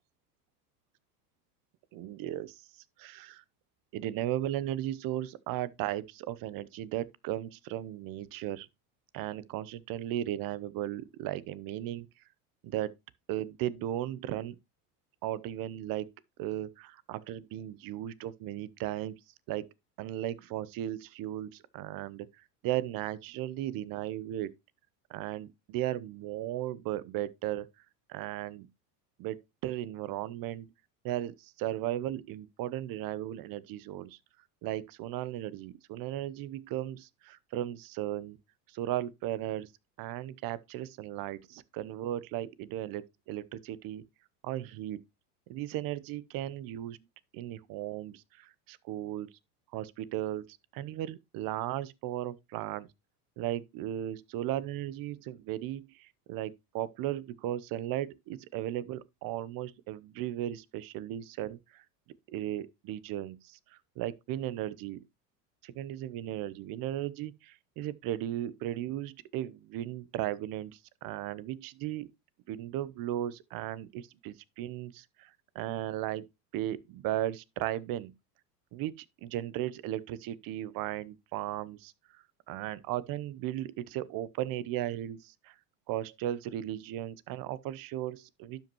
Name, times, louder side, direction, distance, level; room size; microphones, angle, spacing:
voice 1, 1.9-2.6 3.0-3.4 3.9-8.7 9.1-12.1 12.6-12.9 13.3-14.6 15.2-16.1 16.4-19.1 19.5-19.7 20.0-22.3 22.6-24.5 25.1-27.7 28.1-28.7 29.2-30.7 31.0-34.2 34.6-38.4 38.7-39.7 40.0-44.0 44.4-45.0 45.5-47.0 47.3-49.3 49.7-52.9 53.4-61.8 62.3-65.0 65.6-72.1 72.5-76.3 76.5-78.1 78.7-81.9 82.5-85.5 85.9-88.6, right 13 dB, 45° right, 0.7 m, -36 dB
12.0 x 5.4 x 2.9 m
supercardioid pair, 110°, 48 cm